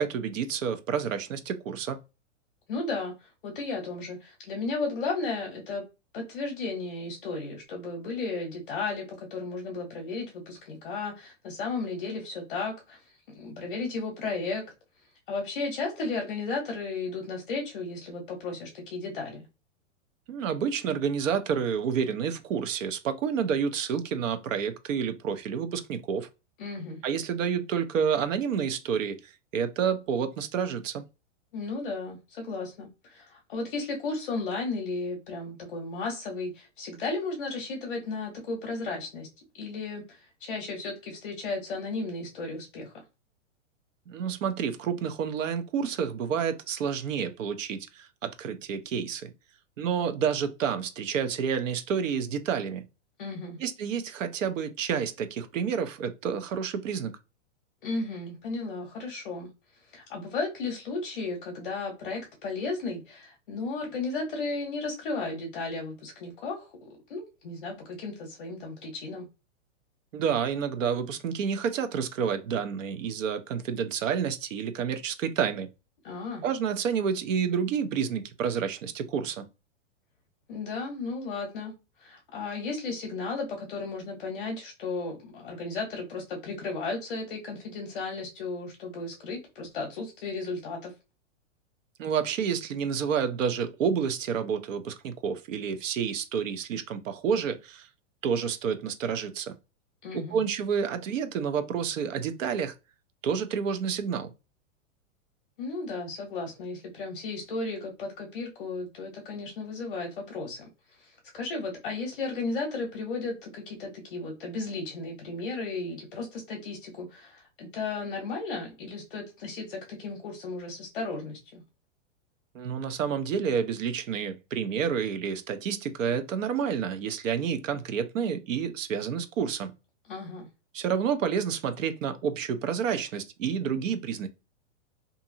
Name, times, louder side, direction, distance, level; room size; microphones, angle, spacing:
voice 1, 0.0-2.0 20.3-26.3 27.0-31.0 44.1-49.3 49.8-52.8 53.6-57.1 70.1-75.7 76.4-79.5 92.0-97.9 98.2-99.6 100.1-102.7 103.2-104.3 122.5-129.7 130.7-134.3, right 7 dB, 85° right, 0.7 m, -29 dB
voice 2, 2.7-3.1 3.4-5.8 6.1-13.0 13.3-14.6 15.3-19.5 26.6-27.0 31.5-39.3 39.5-42.9 53.2-53.6 57.8-59.5 59.9-69.3 76.0-76.4 80.5-81.7 82.0-90.9 100.0-100.4 105.6-110.7 111.0-121.6 130.1-130.5, left 3 dB, 45° left, 0.7 m, -34 dB
2.7 x 2.6 x 2.5 m
supercardioid pair, 175°, 38 cm